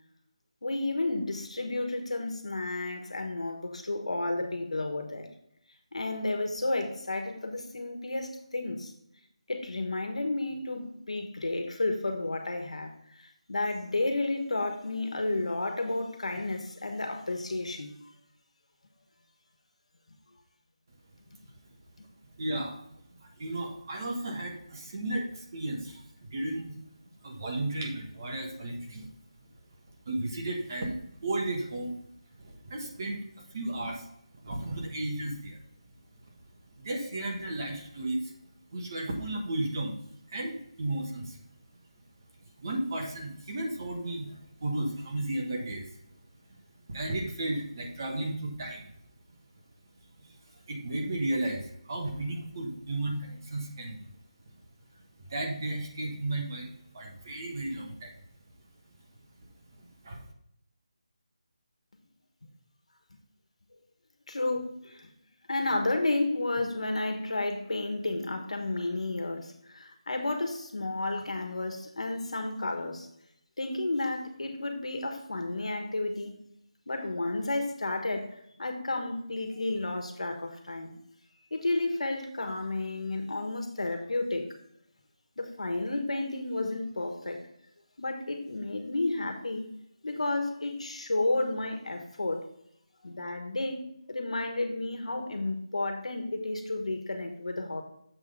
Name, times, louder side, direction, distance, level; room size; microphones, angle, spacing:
voice 1, 0.6-5.3 5.9-8.9 9.5-12.9 13.5-17.9 64.3-65.1 65.5-73.1 73.6-76.4 76.9-81.0 81.5-84.5 85.4-87.4 88.0-89.7 90.0-92.5 93.0-97.8, left 2 dB, 80° left, 1.4 m, -32 dB
voice 2, 22.4-22.8 23.2-26.0 26.3-26.8 27.2-29.1 30.1-31.9 32.4-33.2 33.5-34.0 34.4-35.6 36.8-38.3 38.7-39.9 40.3-41.4 42.6-45.8 46.9-48.8 50.7-54.1 55.3-56.7 56.9-58.1 60.0-60.2, right 1 dB, 35° right, 1.3 m, -34 dB
7.5 x 3.7 x 4.9 m
figure-of-eight pair, 175°, 3 cm